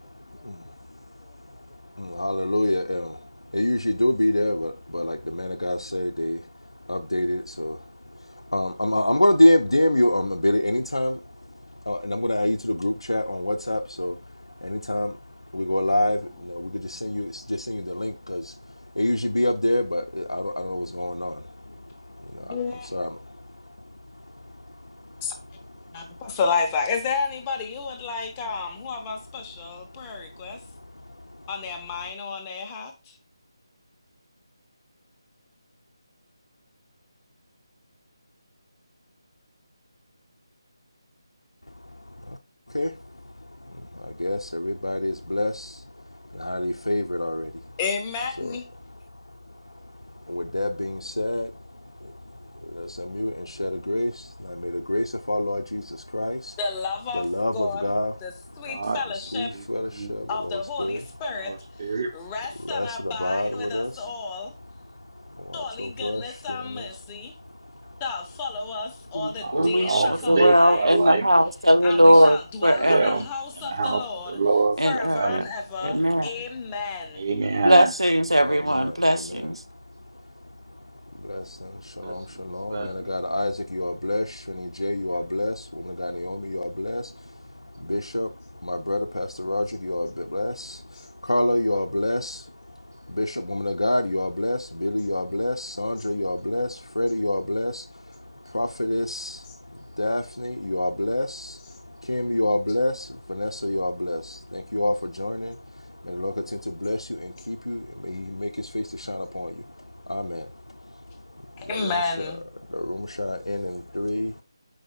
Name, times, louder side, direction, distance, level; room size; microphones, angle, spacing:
voice 1, 0.0-22.6 22.9-26.2 29.8-31.5 41.7-42.4 42.7-47.8 48.4-48.6 49.1-56.6 57.1-58.1 58.5-58.6 59.1-61.1 62.0-62.1 62.6-64.1 64.6-68.0 78.4-111.9 112.6-114.4, left 1 dB, 75° left, 0.5 m, -28 dB
voice 2, 1.2-1.6 22.4-22.9 25.2-25.3 25.9-30.6 31.5-33.2 47.8-48.7 56.6-57.3 57.5-57.9 58.2-59.5 60.3-61.6 62.1-64.5 65.5-67.3 68.0-70.9 71.8-74.4 74.8-77.2 111.6-112.4, left 4 dB, 15° left, 0.5 m, -31 dB
voice 3, 58.7-59.0 59.5-59.6 60.0-60.2 61.5-62.1 69.4-71.3 72.7-73.3 73.6-75.5 77.2-77.9 82.0-82.1 82.7-83.1, right 4 dB, 40° right, 0.6 m, -26 dB
voice 4, 69.1-73.0 74.8-75.4 75.8-76.3 77.6-79.6, equal, 90° right, 0.5 m, -19 dB
4.7 x 2.5 x 4.2 m
figure-of-eight pair, 155°, 3 cm